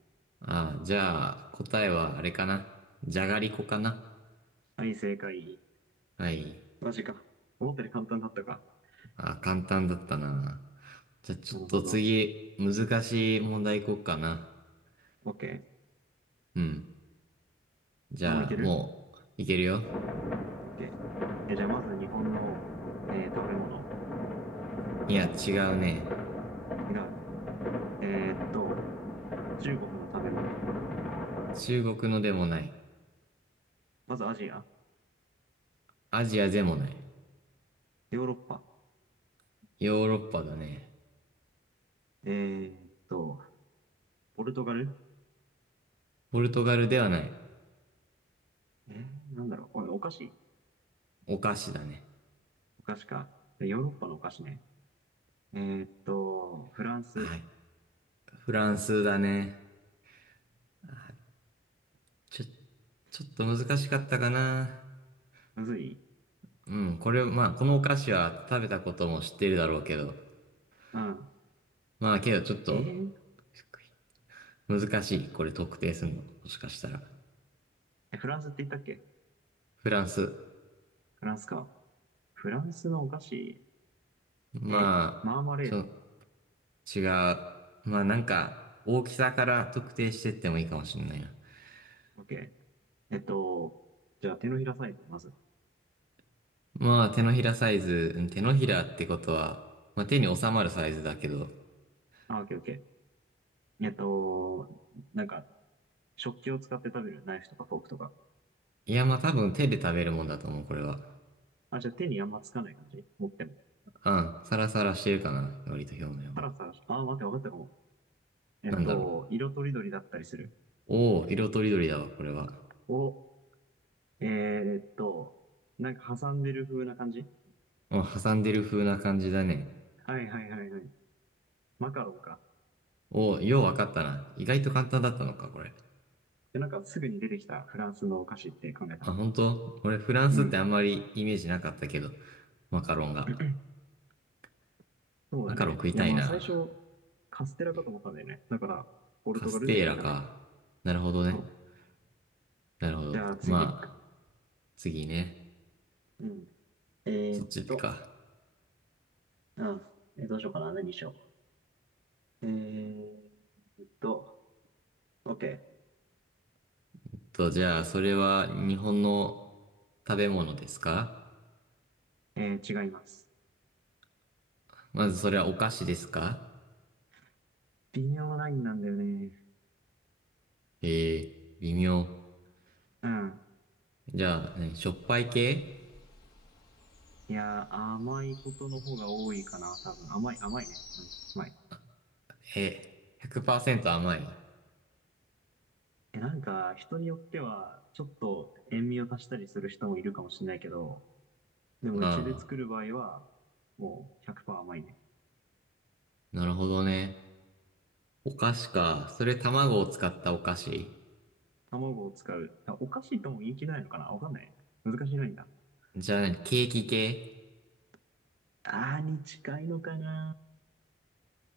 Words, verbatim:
ああ、じゃあ、答えはあれかな。じゃがりこかな。はい、正解。はい。マジか。思ったより簡単だったか。あ、簡単だったな。じゃあちょっとなるほど。次、難しい問題いこうかな。OK。うん。じゃあ、もういける？ もう、いけるよ。OK。え、じゃあまず日本の、えー食べ物。いや、違うね。違う。えーっと、中国の食べ物。中国のでもない。まずアジア。アジアでもない。ヨーロッパ。ヨーロッパだね。えーっと、ポルトガル。ポルトガルではない。えー、なんだろう。おい、お菓子。お菓子だね。お菓子か。でヨーロッパのお菓子ね。えーっと、フランス。はい。フランスだね。ちょ、ちょっと難しかったかな。むずい？うん、これ、まあ、このお菓子は食べたことも知ってるだろうけど。うん。まあ、けどちょっと、えー、難しい。これ特定するの。もしかしたら。えフランスって言ったっけ？フランス。フランスか。フランスのお菓子。え、マーマまあ、ちょ、レード。違う。まあ、なんか、大きさから特定してってもいいかもしれないな。OK。えっと、じゃあ手のひらサイズ、まず。まあ、手のひらサイズ、うん手のひらってことは、まあ、手に収まるサイズだけど、あ、OK、OK。えっと、なんか、食器を使って食べるナイフとかフォークとか。いや、まあ多分手で食べるもんだと思う、これは。あ、じゃあ手にあんまつかない感じ持っても。うん、サラサラしてるかな、割と表面は。サラサラし、あ、待って、わかったかも。えっなんだろう。と、色とりどりだったりする。おお、色とりどりだわ、これは。お、えーっと、なんか挟んでる風な感じ？もう挟んでる風な感じだね。はいはいはいはい。マカロンか。おお、ようわかったな。意外と簡単だったのか、これ。で、なんかすぐに出てきたフランスのお菓子って考えた。あ、本当？俺フランスってあんうん。まりイメージなかったけど、マカロンが。マカロンそうだね。いや、食いたいまあ最初、な。カステラかと思ったんだよね。だから、ポルトガルでカステー言ったかな。ラか。なるほどね。うん。なるほど。じゃあ次。まあ、次ね。うん。えそっちーっと、か。うん。えーどうしようかな。何にしよう。えーっと、OK。と、じゃあ、それは日本の食べ物ですか？えー違います。まずそれはお菓子ですか？微妙なラインなんだよね。ええー、微妙。うん。じゃあ、ね、しょっぱい系？いやー、甘いことの方が多いかな。多分。甘い、甘いね。うん。甘い。え、ひゃくパーセント甘い。え、なんか、人によっては、ちょっと塩味を足したりする人もいるかもしれないけど、でもうちで作ある場合は、もうひゃくパーセント甘いね。あ、なるほどね。お菓子か。それ卵を使ったお菓子？卵を使う。あお菓子とも言い切れないのかなわかんない。難しいラインだ。じゃあ何ケーキ系？あーに近いのかな。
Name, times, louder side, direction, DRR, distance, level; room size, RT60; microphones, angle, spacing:
voice 1, 0.4-2.6 3.0-4.0 6.2-6.6 9.2-10.6 10.8-12.3 12.6-14.4 16.5-16.8 18.1-18.9 19.4-19.9 25.1-26.0 31.6-32.7 36.1-36.9 39.8-40.8 46.3-47.3 51.3-52.0 57.2-57.4 58.5-59.5 60.9-61.1 62.3-62.5 63.1-64.7 66.7-70.1 72.0-72.8 74.3-77.0 79.8-80.3 84.5-85.1 85.7-85.8 86.9-87.4 87.8-88.5 88.9-91.3 91.6-91.8 96.7-99.6 100.0-101.5 108.9-111.0 114.0-116.4 118.7-119.0 120.9-122.5 127.9-129.7 133.1-135.7 139.0-142.4 142.7-143.3 145.6-146.4 149.7-150.2 150.8-151.4 152.8-153.7 154.8-155.3 157.5-158.0 167.3-169.3 170.1-171.1 174.9-176.4 180.8-181.2 181.6-182.1 184.1-185.6 192.5-192.8 193.2-194.3 201.9-202.4 206.3-207.1 208.2-210.9 215.9-217.2, right 2 dB, 50° right, 11 dB, 0.9 m, -29 dB
voice 2, 4.8-5.6 6.8-7.2 7.6-8.6 9.0-9.1 11.5-12.0 15.2-15.6 18.2-18.7 20.6-21.0 21.5-22.6 23.1-23.9 26.9-27.2 28.0-28.8 29.6-30.6 34.1-34.6 38.1-38.6 42.2-43.5 44.4-44.9 48.9-50.3 52.9-53.3 53.6-54.6 55.5-57.3 65.6-66.0 70.9-71.3 72.7-73.1 78.1-79.0 81.2-81.7 82.4-83.6 84.7-84.9 85.2-85.9 92.2-92.5 93.1-93.7 94.2-95.3 102.3-102.8 103.8-105.4 106.2-108.1 111.7-113.5 116.4-117.7 118.6-120.5 122.9-123.1 124.2-125.3 125.8-127.3 130.0-130.9 131.8-132.4 136.5-139.1 140.3-140.6 143.3-143.6 145.3-146.7 147.3-148.9 149.3-150.1 151.3-151.5 153.1-153.7 156.2-156.5 157.1-157.8 159.6-159.9 160.2-161.1 162.4-163.3 163.8-164.3 165.3-165.6 172.4-173.0 177.9-179.3 183.0-183.4 187.3-191.1 191.3-191.5 196.1-201.0 201.8-203.2 203.8-204.9 211.7-214.5 214.8-215.5 218.6-220.3, right 3 dB, 65° right, 15 dB, 0.6 m, -35 dB
sound 1, 19.8-31.6, left 1 dB, ahead, 3.3 m, -37 dB
sound 2, 184.3-191.3, left 4 dB, 25° left, 2.1 m, -51 dB
29.0 x 18.0 x 6.3 m, 1.3 s
head